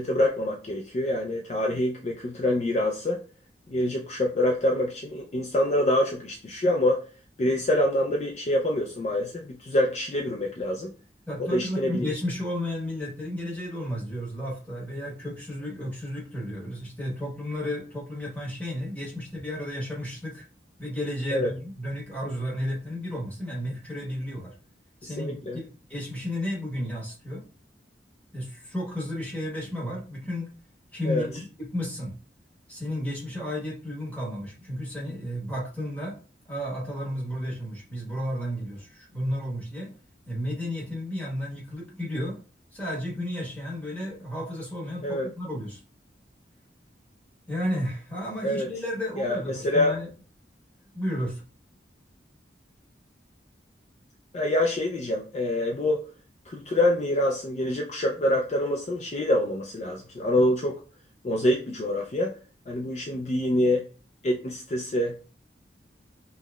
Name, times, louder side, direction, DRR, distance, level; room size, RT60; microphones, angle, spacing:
voice 1, 0.0-3.2 3.7-7.0 7.4-10.9 11.4-12.1 21.3-21.5 25.0-25.6 31.0-31.3 45.0-45.3 48.4-48.7 49.2-50.0 54.3-56.0 56.5-60.8 61.2-62.3 62.7-63.9 64.2-65.3, left 1 dB, 35° left, 0 dB, 0.3 m, -26 dB
voice 2, 11.3-20.5 20.8-24.5 25.0-27.4 28.3-30.5 30.9-32.1 32.7-36.2 36.5-39.9 40.3-42.4 42.7-45.8 47.5-50.1 50.9-51.4, left 1 dB, 10° left, -3 dB, 1.1 m, -33 dB
5.4 x 2.0 x 2.2 m, 0.37 s
head